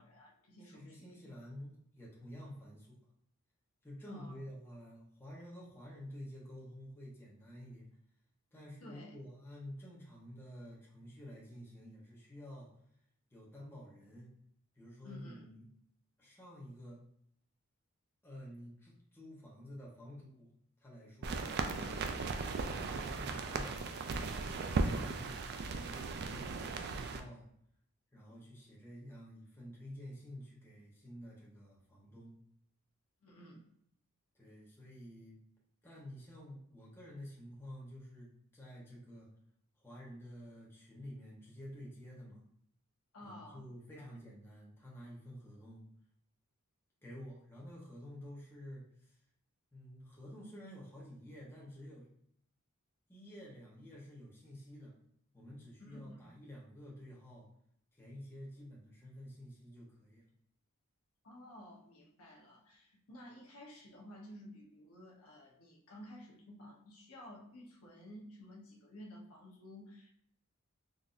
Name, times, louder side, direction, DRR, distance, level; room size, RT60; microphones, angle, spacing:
voice 1, 0.0-1.3 4.1-4.3 8.8-9.2 15.0-15.5 21.6-22.1 33.2-33.7 43.1-43.7 43.9-44.1 55.8-56.3 61.2-70.1, left 1 dB, 75° left, -2 dB, 0.9 m, -53 dB
voice 2, 0.6-3.0 3.8-7.9 8.5-12.7 13.3-14.3 14.7-15.7 16.2-17.0 18.2-20.5 20.8-21.4 22.6-23.8 24.4-27.5 28.1-32.3 34.3-35.4 35.8-39.3 39.8-42.4 43.2-45.8 47.0-49.2 49.7-52.1 53.1-54.9 55.3-57.5 57.9-60.3, equal, 10° left, -5 dB, 0.8 m, -50 dB
sound 1, 21.2-27.2, right 4 dB, 50° right, 0.3 m, -37 dB
3.8 x 2.7 x 2.5 m, 0.69 s
head